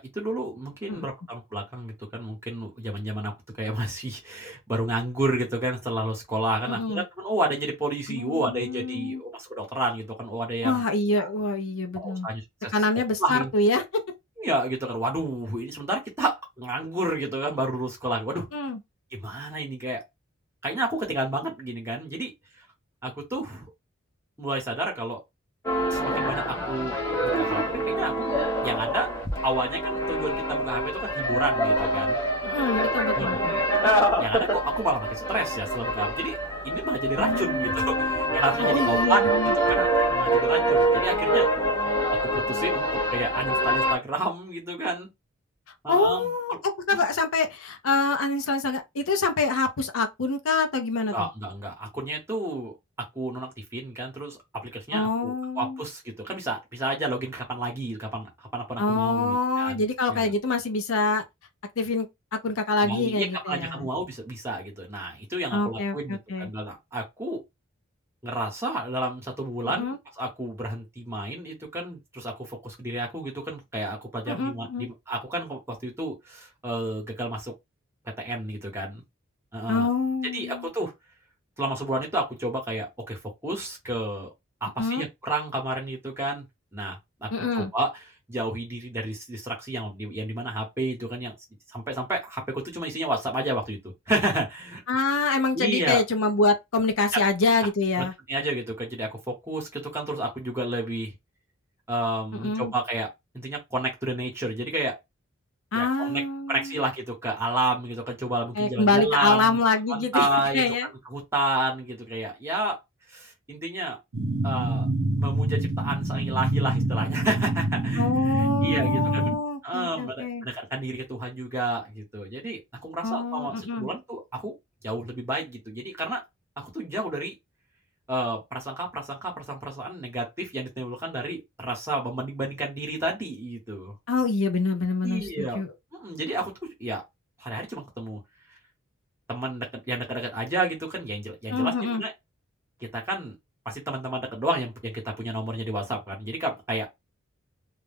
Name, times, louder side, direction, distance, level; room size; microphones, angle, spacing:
voice 1, 0.0-10.8 11.2-11.3 12.0-12.7 13.2-13.5 14.4-18.5 19.1-20.0 20.6-22.3 23.0-23.7 24.4-25.2 25.9-27.0 27.2-29.1 29.4-32.2 33.2-33.3 33.7-36.4 36.6-39.2 39.7-41.5 42.2-45.1 45.8-46.3 51.1-52.7 53.1-60.3 62.8-67.4 68.2-69.8 70.2-77.5 78.2-79.0 79.5-79.9 80.3-80.9 81.6-84.3 84.6-86.4 86.7-87.9 88.3-91.3 91.7-93.8 94.1-94.8 95.5-96.0 97.1-97.2 98.0-101.1 101.9-103.1 103.3-105.0 105.7-106.2 106.5-109.6 109.9-110.6 111.1-112.8 113.1-114.0 114.4-114.9 115.2-119.3 119.6-124.5 124.8-126.2 126.6-127.3 128.1-133.9 135.0-135.6 135.9-136.5 136.8-137.0 137.4-138.2 139.3-142.1 142.8-143.3 143.6-146.9, right 1 dB, 10° right, 0.9 m, -30 dB
voice 2, 6.7-7.0 8.1-9.2 10.6-12.3 12.7-14.0 18.5-18.8 32.4-33.6 37.2-38.2 38.6-39.5 45.9-51.3 54.9-55.8 58.8-61.2 61.8-62.1 62.3-63.9 65.5-66.5 69.6-70.0 74.3-74.9 79.7-80.7 84.8-85.0 87.3-87.7 94.9-98.1 102.3-102.7 105.7-106.8 108.6-110.3 110.5-110.9 118.0-120.5 123.0-123.9 134.1-135.7 141.5-142.0, left 3 dB, 80° left, 0.6 m, -26 dB
sound 1, 25.6-43.9, right 1 dB, 15° left, 0.6 m, -25 dB
sound 2, 114.1-119.4, right 2 dB, 80° right, 0.7 m, -26 dB
2.3 x 2.1 x 3.3 m
head